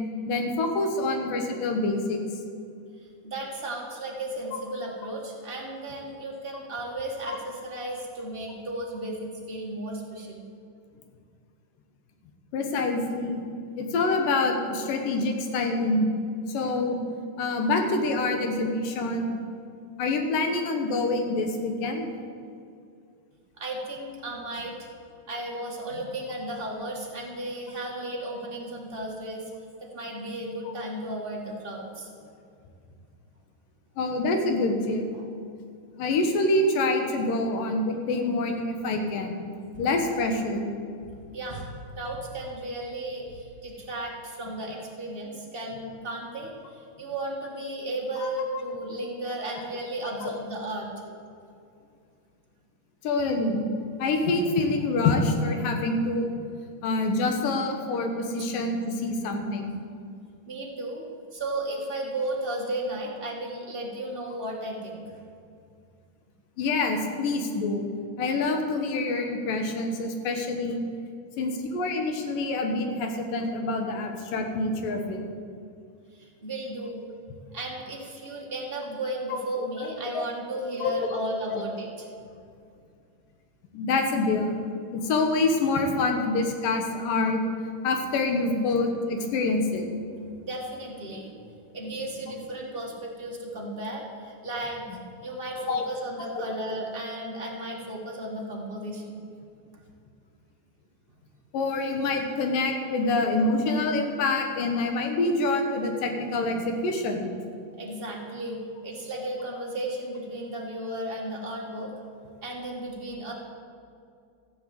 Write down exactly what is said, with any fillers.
then focus on versatile basics. That sounds like a sensible approach, and then you can always accessorize to make those basics feel more special. Precisely. It's all about strategic styling. So, uh, back to the art exhibition. Are you planning on going this weekend? I think I might. I was looking at the hours, and they have late openings on Thursdays. That might be a good time to avoid the crowds. Oh, that's a good tip. I usually try to go on weekday morning if I can. Less pressure. Yeah, crowds can really detract from the experience, can can't they? You want to be able to linger and really absorb the art. Totally. I hate feeling rushed or having to uh, jostle for position to see something. Me too. So if I go Thursday night, I will let you know what I think. Yes, please do. I love to hear your impressions, especially since you were initially a bit hesitant about the abstract nature of it. Will do. And if you end up going before me, I want to hear all about it. That's a deal. It's always more fun to discuss art after you've both experienced it. Definitely. It gives you different perspectives to compare. Like you might focus on the color and I might focus on the composition. Or you might connect with the emotional impact, and I might be drawn to the technical execution. Exactly. It's like a conversation between the viewer and the artwork, and then between us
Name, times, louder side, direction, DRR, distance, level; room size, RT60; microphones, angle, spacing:
voice 1, 0.3-2.2 7.3-7.4 12.5-13.4 13.8-16.1 16.5-17.0 17.4-19.4 20.0-22.1 34.0-35.0 36.0-39.5 39.8-40.6 48.2-48.5 50.0-50.4 53.0-53.6 54.0-56.4 56.8-59.8 66.6-67.8 68.2-70.8 71.4-75.2 79.3-79.4 79.8-80.2 80.8-81.2 81.5-81.6 83.7-84.6 84.9-87.4 87.8-89.9 95.7-95.8 96.3-96.5 101.5-107.3, left 2 dB, 85° left, 4 dB, 2.9 m, -26 dB
voice 2, 3.0-10.4 23.6-24.7 25.3-29.5 29.8-32.1 35.1-35.2 41.0-50.9 58.4-58.5 60.4-61.0 61.3-65.0 76.1-77.0 77.5-81.9 90.4-99.2 107.7-111.9 112.4-113.3, right 1 dB, 30° right, -2 dB, 1.0 m, -34 dB
14.5 x 7.0 x 7.7 m, 2.3 s
omnidirectional pair, 3.8 m